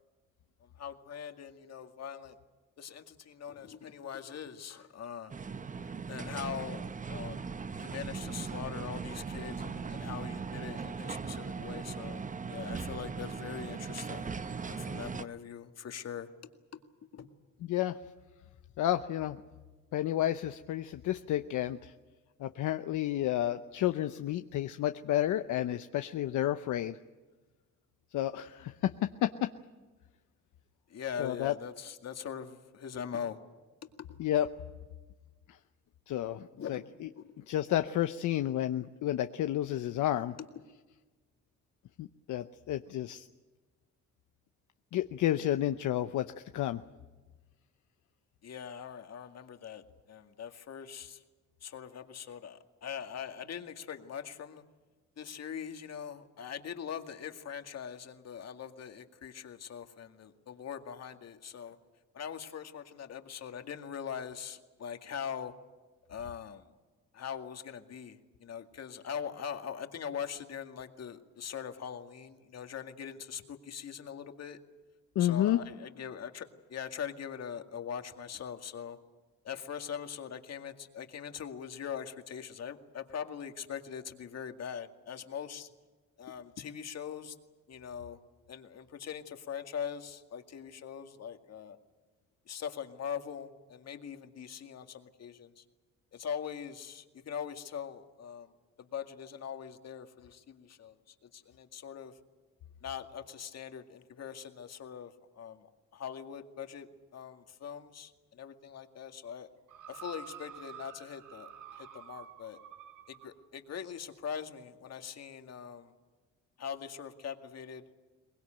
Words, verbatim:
um, how grand and you know violent this entity known as Pennywise is, uh, and how um, he managed to slaughter all these kids, and, and how he did it in a specific way. So yeah, I feel like that's very interesting from that point of view, for sure. Yeah. Well, you know, Pennywise is pretty sadistic, and apparently uh, children's meat tastes much better, and especially if they're afraid. So, yeah, so yeah, that, that's that's sort of his M O. Yep. So, like, just that first scene when when that kid loses his arm, that it just g- gives you an intro of what's to come. Yeah, I, re- I remember that. Um, that first sort of episode, I, I I didn't expect much from this series. You know, I did love the It franchise, and the I love the It creature itself and the, the lore behind it. So when I was first watching that episode, I didn't realize like how um how it was gonna be. You know, because I, I I think I watched it during like the, the start of Halloween. You know, trying to get into spooky season a little bit. So Mm-hmm. I, I give I try, yeah I try to give it a, a watch myself. So that first episode I came in I came into it with zero expectations. I, I probably expected it to be very bad, as most um, T V shows, you know, and, and pertaining to franchise like T V shows like uh, stuff like Marvel and maybe even D C on some occasions. It's always you can always tell um, the budget isn't always there for these T V shows. It's and it's sort of not up to standard in comparison to sort of um, Hollywood budget um, films and everything like that. So I, I fully expected it not to hit the hit the mark, but it gr- it greatly surprised me when I seen um, how they sort of captivated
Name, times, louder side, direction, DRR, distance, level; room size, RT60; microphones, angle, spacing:
voice 1, 0.8-2.4 2.8-5.3 5.8-14.3 14.6-16.3 17.1-17.3 30.9-33.4 36.5-36.8 37.2-37.3 48.4-51.2 51.6-54.6 55.2-61.8 62.1-65.5 66.1-66.7 67.1-74.6 75.2-79.0 79.4-85.7 86.2-87.4 87.7-88.2 88.5-91.8 92.5-95.6 96.1-98.5 98.8-102.1 102.8-109.5 109.9-112.6 113.1-115.9 116.6-117.8, left 8 dB, 55° left, 6 dB, 2.1 m, -42 dB
sound 1, 5.3-15.2, right 5 dB, 25° right, 0.8 m, -39 dB
voice 2, 17.6-18.0 18.8-19.4 19.9-21.9 22.4-27.0 28.1-29.5 31.2-31.5 34.2-34.5 36.1-37.1 37.5-40.3 42.0-43.3 44.9-46.3 46.5-46.8 75.2-75.6, left 12 dB, 75° left, 8 dB, 0.8 m, -31 dB
sound 2, 109.7-113.3 114.2-114.3, right 7 dB, 80° right, 3.4 m, -49 dB
23.0 x 20.5 x 9.1 m, 1.3 s
cardioid pair, 90°, 30 cm